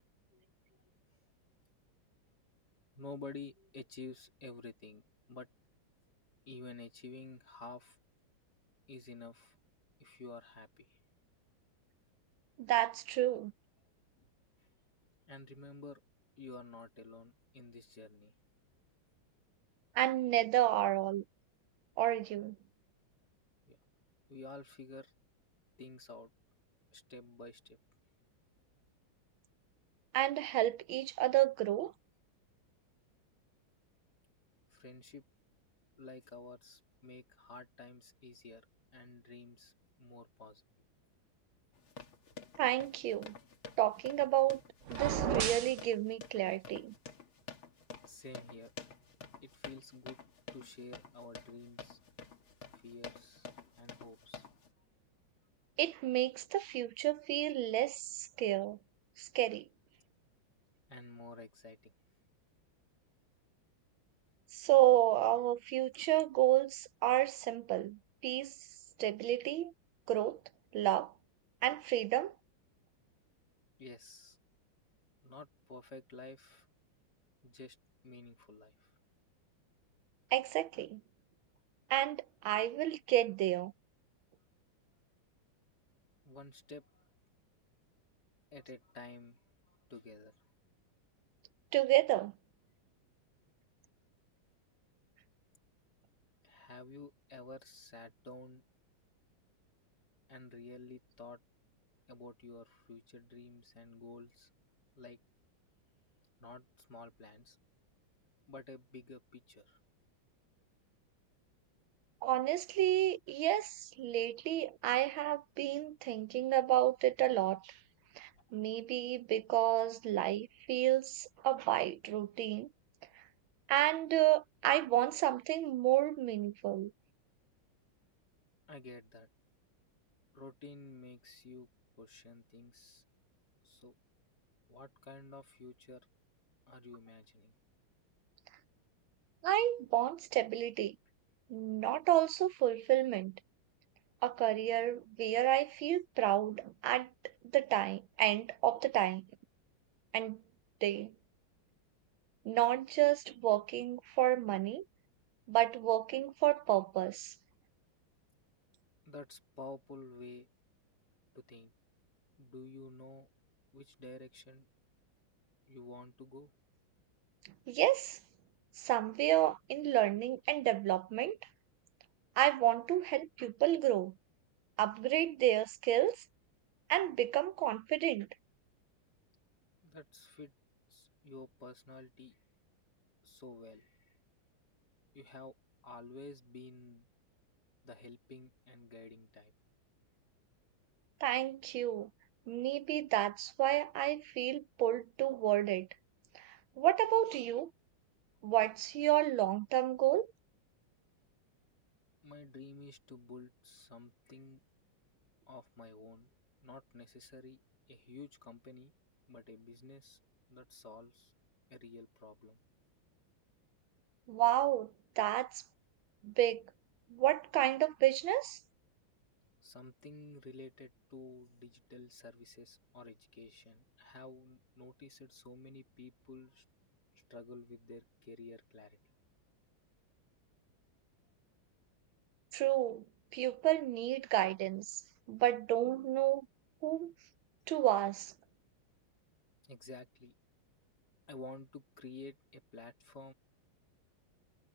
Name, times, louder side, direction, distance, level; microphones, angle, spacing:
voice 1, 2.9-5.5 6.5-8.0 8.9-9.6 10.0-11.0 15.3-16.0 16.4-18.3 23.7-23.8 24.3-25.1 25.8-26.3 26.9-27.8 34.7-35.2 35.9-38.7 38.9-39.7 40.0-40.6 48.1-48.7 49.4-50.2 50.5-52.0 52.7-54.8 60.9-61.9 73.8-74.4 75.2-76.7 77.4-77.8 78.0-78.9 86.2-87.1 88.5-89.4 89.7-90.3 96.4-98.6 100.3-101.4 102.1-104.5 105.0-105.2 106.4-107.6 108.5-109.8 128.7-129.3 130.3-131.7 132.0-133.0 133.6-133.9 134.7-136.0 136.7-137.5 159.1-160.5 161.3-161.7 162.4-163.3 163.7-164.7 165.7-166.5 179.8-180.5 180.9-182.4 183.2-184.0 185.1-185.6 185.8-187.1 187.8-189.5 202.2-204.6 205.5-206.3 206.6-207.6 207.9-208.9 209.3-210.2 210.5-211.3 211.7-212.6 219.6-226.6 227.3-229.0 239.7-240.3 241.3-243.3, left 3 dB, 55° left, 4.1 m, -51 dB
voice 2, 12.6-13.5 20.0-21.2 22.0-22.6 30.1-31.9 42.6-43.3 43.8-44.6 44.9-46.9 55.8-58.8 59.2-59.6 64.5-68.5 69.0-69.7 70.1-70.4 70.7-71.1 71.6-72.3 80.3-81.0 81.9-83.7 91.7-92.3 112.2-117.7 118.2-122.7 123.7-126.9 139.4-141.0 141.5-143.4 144.2-147.1 147.5-149.3 150.1-150.4 150.8-151.1 152.4-154.8 155.5-157.3 167.7-168.2 168.8-171.4 172.4-174.1 174.8-176.2 176.9-178.3 191.2-192.1 192.5-195.9 196.3-197.7 198.4-200.3 214.3-214.9 215.2-215.5 216.2-216.6 217.1-218.6 232.5-233.0 233.3-234.8 235.3-236.4 236.8-237.1 237.7-238.3, right 14 dB, 80° right, 1.5 m, -31 dB
sound 1, 41.8-54.7, left 5 dB, 80° left, 3.1 m, -51 dB
sound 2, 44.9-45.8, right 8 dB, 55° right, 0.8 m, -33 dB
omnidirectional pair, 2.2 m